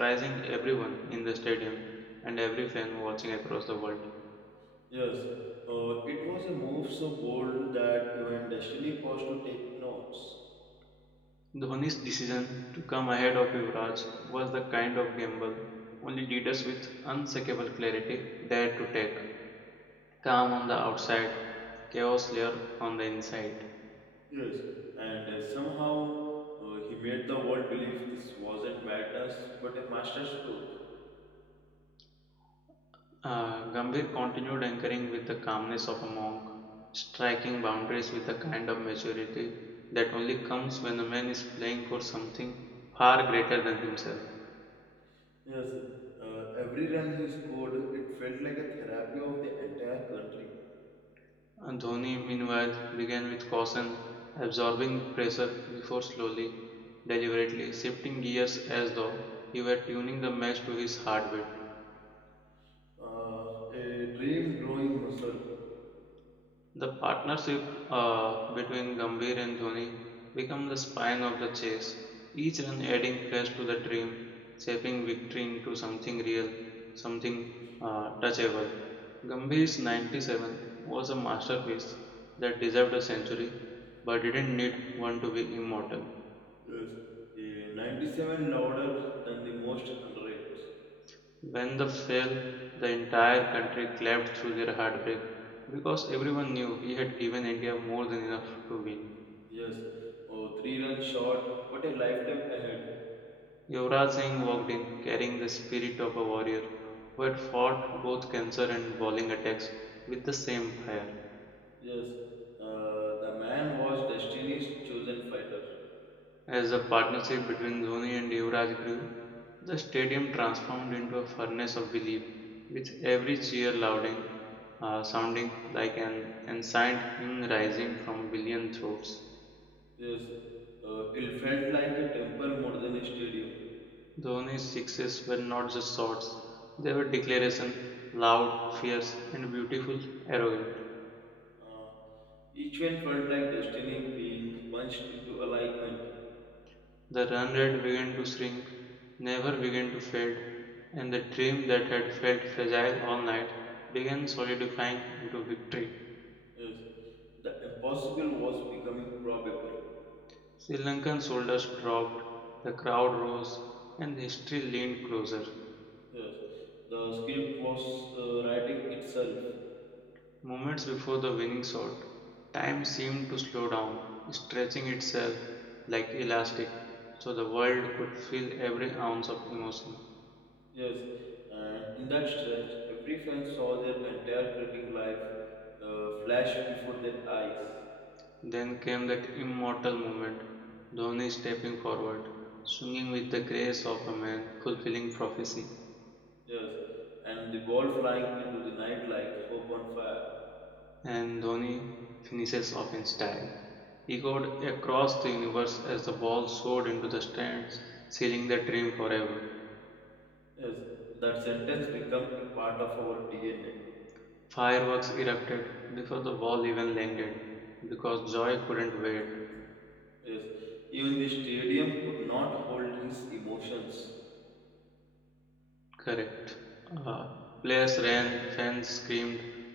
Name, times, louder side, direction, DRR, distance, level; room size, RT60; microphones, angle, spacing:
voice 1, 0.0-1.8 2.2-4.0 11.5-15.6 16.0-19.2 20.2-21.4 21.9-23.5 33.2-36.4 36.9-39.5 39.9-42.6 42.9-44.3 51.6-54.0 54.4-56.5 57.0-59.2 59.5-61.5 66.7-70.0 70.3-71.9 72.3-74.2 74.7-76.6 77.0-77.5 77.8-78.7 79.2-81.9 82.4-83.6 84.0-86.1 91.4-92.5 92.8-95.2 95.7-99.1 103.7-109.7 110.1-111.1 116.5-119.1 119.6-122.3 122.7-124.2 124.8-129.2 134.2-136.3 136.8-137.8 138.1-140.7 147.1-148.7 149.2-150.5 150.9-153.5 153.9-155.9 160.7-162.2 162.6-163.6 164.0-165.5 170.4-171.9 172.5-174.0 174.3-175.5 175.9-176.7 177.2-180.0 188.4-190.5 190.9-192.3 192.6-195.7 201.0-201.9 202.2-203.5 204.1-209.4 214.5-217.4 217.8-219.3 226.0-226.6 226.9-227.3 227.6-229.5, equal, ahead, 0 dB, 1.0 m, -32 dB
voice 2, 5.7-10.3 24.3-24.6 25.0-26.2 26.6-28.0 28.3-29.3 29.6-30.6 45.5-45.8 46.2-47.8 48.2-50.5 63.0-65.4 86.7-86.9 87.3-90.4 99.5-99.7 100.3-101.4 101.7-102.8 111.8-112.0 112.6-115.6 130.0-130.2 130.8-133.5 141.6-141.9 142.5-146.0 156.6-156.7 157.4-159.7 166.1-166.3 166.9-169.4 180.7-181.0 181.5-182.6 182.9-185.2 185.8-187.5 196.5-196.7 197.2-200.2 210.6-210.7 211.1-212.2 212.6-213.7 220.2-220.4 220.9-224.1 227.6-227.7, right 1 dB, 70° right, -3 dB, 2.3 m, -35 dB
22.0 x 7.4 x 3.9 m, 2.6 s
head